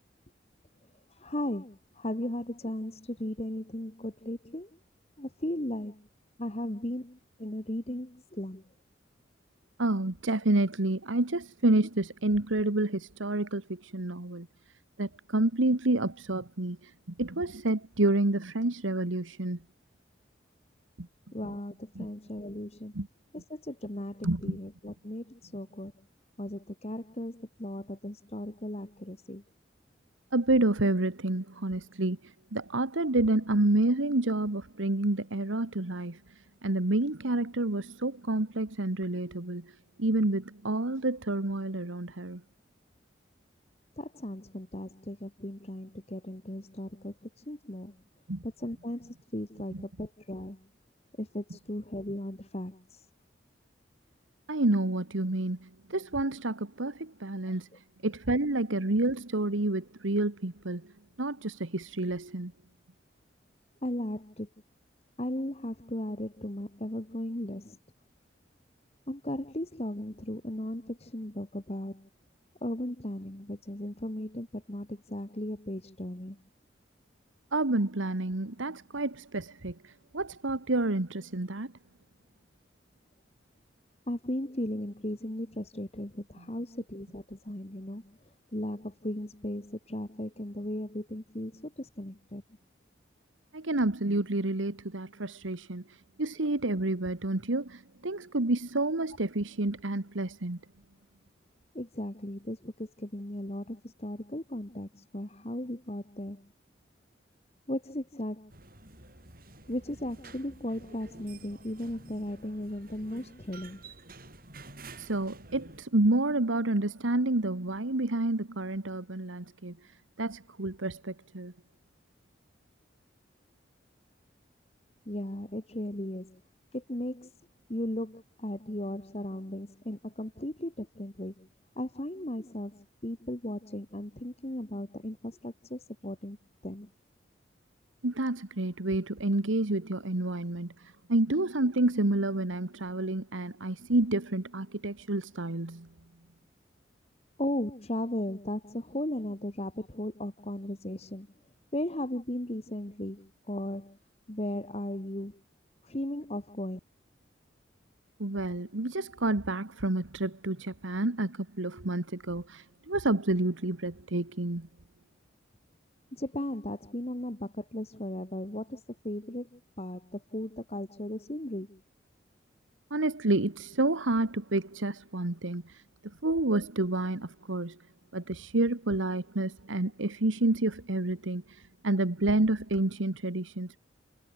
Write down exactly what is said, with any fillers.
Hi, have you had a chance to read anything good lately? I feel like I have been in a reading slump. Oh, definitely. I just finished this incredible historical fiction novel that completely absorbed me. It was set during the French Revolution. Wow, the French Revolution is such a dramatic period. What made it so good? Was it the characters, the plot, or the historical accuracy? A bit of everything, honestly. The author did an amazing job of bringing the era to life, and the main character was so complex and relatable, even with all the turmoil around her. That sounds fantastic. I've been trying to get into historical fictions more, but sometimes it feels like a bit dry if it's too heavy on the facts. I know what you mean. This one struck a perfect balance. It felt like a real story with real people, not just a history lesson. I'll add to I'll have to add it to my ever-growing list. I'm currently slogging through a non-fiction book about urban planning, which is informative but not exactly a page turner. Urban planning, that's quite specific. What sparked your interest in that? I've been feeling increasingly frustrated with how cities are designed, you know, the lack of green space, the traffic, and the way everything feels so disconnected. I can absolutely relate to that frustration. You see it everywhere, don't you? Things could be so much efficient and pleasant. Exactly, this book is giving me a lot of historical context for how we got there, which is exact, which is actually quite fascinating, even if the writing isn't the most thrilling. So, it's more about understanding the why behind the current urban landscape. That's a cool perspective. Yeah, it really is. It makes you look at your surroundings in a completely different way. I find myself people watching and thinking about the infrastructure supporting them. That's a great way to engage with your environment. I do something similar when I'm traveling and I see different architectural styles. Oh, travel, that's a whole another rabbit hole of conversation. Where have you been recently, or where are you dreaming of going? Well, we just got back from a trip to Japan a couple of months ago. It was absolutely breathtaking. Japan, that's been on my bucket list forever. What is the favorite part? The food, the culture, the scenery? Honestly, it's so hard to pick just one thing. The food was divine, of course, but the sheer politeness and efficiency of everything, and the blend of ancient traditions.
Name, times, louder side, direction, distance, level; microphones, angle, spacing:
voice 1, 1.2-4.7 5.2-6.1 6.4-8.6 21.3-22.9 23.3-26.0 26.4-29.4 44.0-48.0 48.4-50.6 51.2-53.0 57.5-57.6 63.8-64.5 65.2-67.8 69.1-72.1 72.6-76.4 84.1-88.2 88.5-92.4 101.7-106.5 107.7-108.5 109.7-113.9 125.0-126.4 126.7-127.3 127.7-131.5 131.7-136.4 136.6-136.9 147.4-151.3 151.7-154.0 154.3-155.4 155.8-156.8 166.1-171.8, left 1 dB, 30° left, 1.7 m, -36 dB
voice 2, 9.8-14.5 15.0-16.9 17.2-19.6 21.0-21.1 21.9-22.1 22.9-23.1 24.2-24.6 30.3-36.2 36.6-39.7 40.0-42.4 48.3-48.4 54.5-57.7 58.0-60.9 61.2-62.5 77.5-81.7 93.5-100.6 115.0-119.7 120.2-121.5 138.0-145.9 158.2-164.7 172.9-175.8 176.2-177.7 178.1-183.8, right 2 dB, 85° right, 1.6 m, -29 dB
sound 1, 108.5-115.9, right 2 dB, 45° right, 7.1 m, -50 dB
head